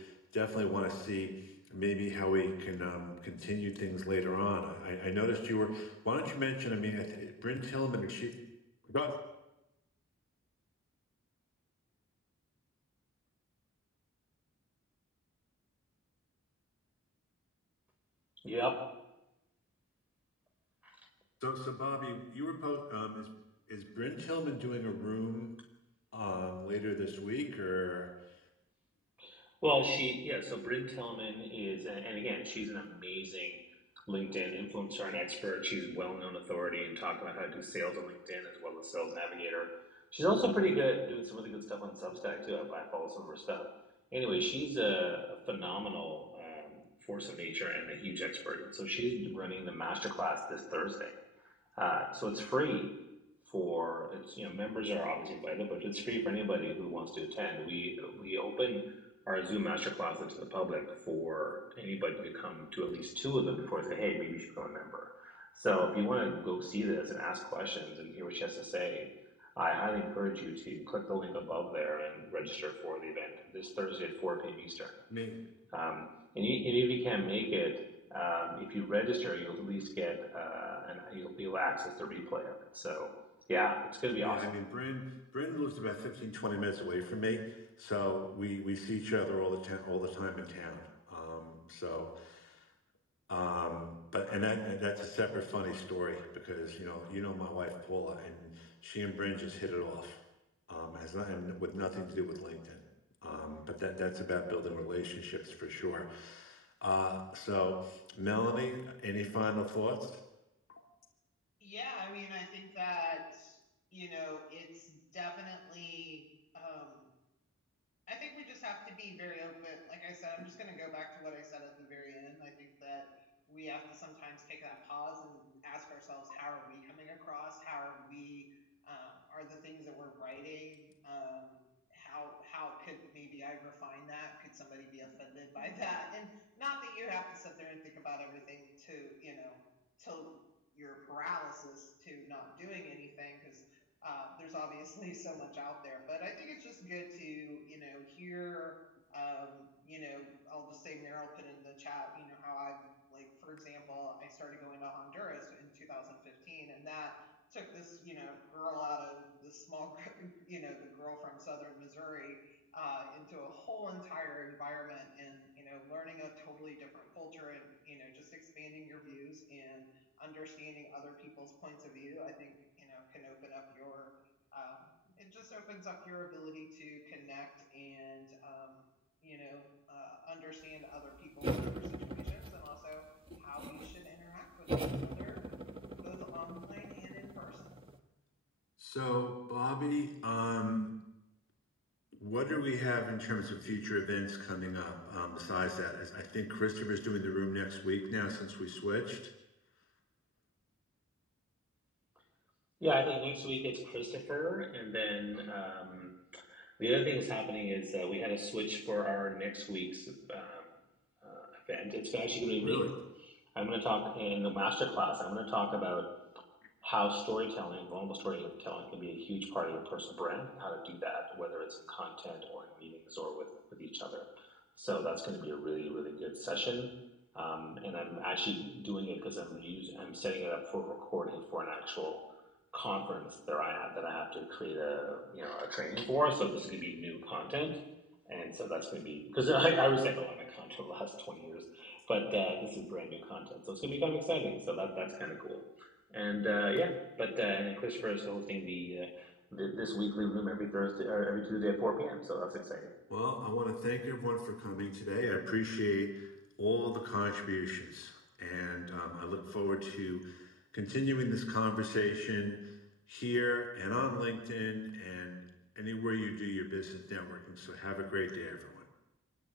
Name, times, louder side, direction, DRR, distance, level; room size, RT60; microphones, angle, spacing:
voice 1, 0.0-8.3 8.9-9.1 21.4-23.3 23.7-25.5 26.1-28.1 75.1-75.4 84.2-92.6 93.3-100.2 100.7-102.8 103.2-110.2 110.7-110.8 126.3-126.4 188.8-191.0 192.2-199.2 212.6-212.9 253.1-256.3 256.6-262.8 263.1-265.4 265.8-268.9, left 2 dB, 70° left, 2 dB, 3.1 m, -36 dB
voice 2, 18.4-18.8 29.2-33.6 34.1-43.7 44.1-46.8 47.1-51.1 51.7-52.9 53.5-59.0 59.3-69.1 69.4-74.9 75.7-76.1 76.3-77.7 78.1-83.1 83.5-84.4 202.8-210.6 211.2-212.9 213.5-216.1 216.8-223.5 223.8-224.5 224.8-226.9 227.3-232.2 232.7-237.8 238.3-252.9, equal, 10° right, 4 dB, 4.3 m, -36 dB
voice 3, 111.6-113.6 113.9-116.3 116.5-117.1 118.1-123.1 123.5-128.4 128.9-131.6 131.9-136.3 136.6-139.6 140.0-140.4 140.7-143.6 144.0-148.7 149.1-152.8 153.1-157.1 157.5-169.8 170.2-174.1 174.5-174.9 175.2-178.8 179.2-183.0 183.4-185.4 186.0-187.7, left 3 dB, 40° left, 2 dB, 6.4 m, -47 dB
sound 1, 181.4-182.9 183.3-184.0 184.7-188.0, right 1 dB, 25° right, 1.6 m, -41 dB
26.5 x 18.5 x 9.8 m, 0.90 s
head